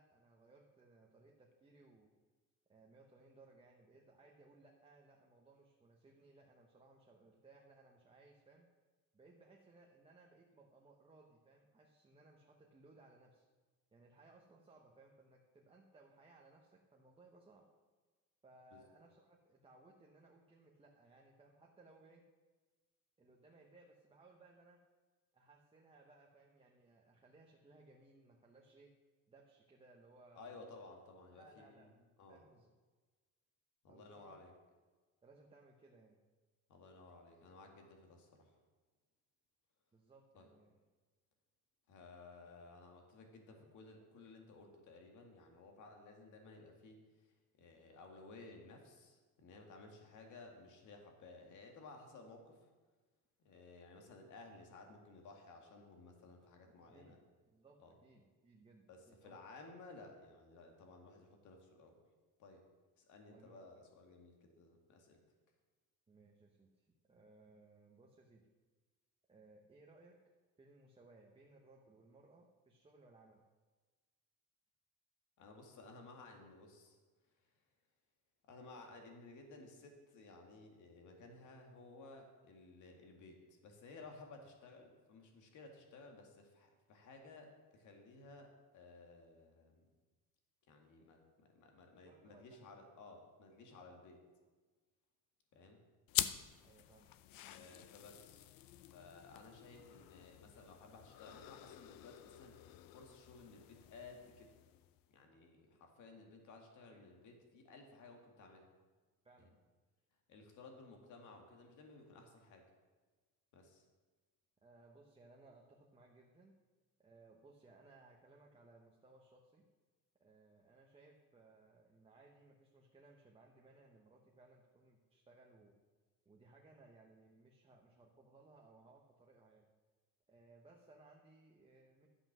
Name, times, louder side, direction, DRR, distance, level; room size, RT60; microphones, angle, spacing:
voice 1, 0.0-2.1 2.7-8.7 9.1-13.5 13.9-17.7 18.4-22.2 23.2-24.8 25.3-28.9 29.3-30.6 31.4-32.7 33.9-34.4 35.2-36.2 39.9-40.8 43.5-43.7 44.0-44.2 56.4-57.2 57.5-59.4 63.3-63.7 66.1-68.5 69.3-70.2 70.6-73.4 92.0-92.7 96.6-97.1 106.9-107.1 109.2-109.5 114.6-116.5 117.0-119.6 120.2-125.7 126.2-129.7 130.3-132.1, right 3 dB, 15° right, -1 dB, 1.0 m, -64 dB
voice 2, 30.4-31.9 32.2-32.4 33.8-34.5 36.7-38.6 40.4-40.5 41.9-47.0 47.6-52.6 53.4-57.2 57.8-57.9 58.9-62.0 62.4-62.7 63.0-65.2 75.4-77.0 78.4-89.8 90.7-94.2 95.5-95.9 97.5-98.4 98.9-102.6 102.9-104.6 105.1-108.7 109.4-109.5 110.3-112.7 113.5-113.8, left 3 dB, 65° left, 3 dB, 2.2 m, -57 dB
sound 1, 96.1-105.1, left 14 dB, 90° left, 0.6 m, -46 dB
11.5 x 7.9 x 6.1 m, 1.3 s
cardioid pair, 155°, 33 cm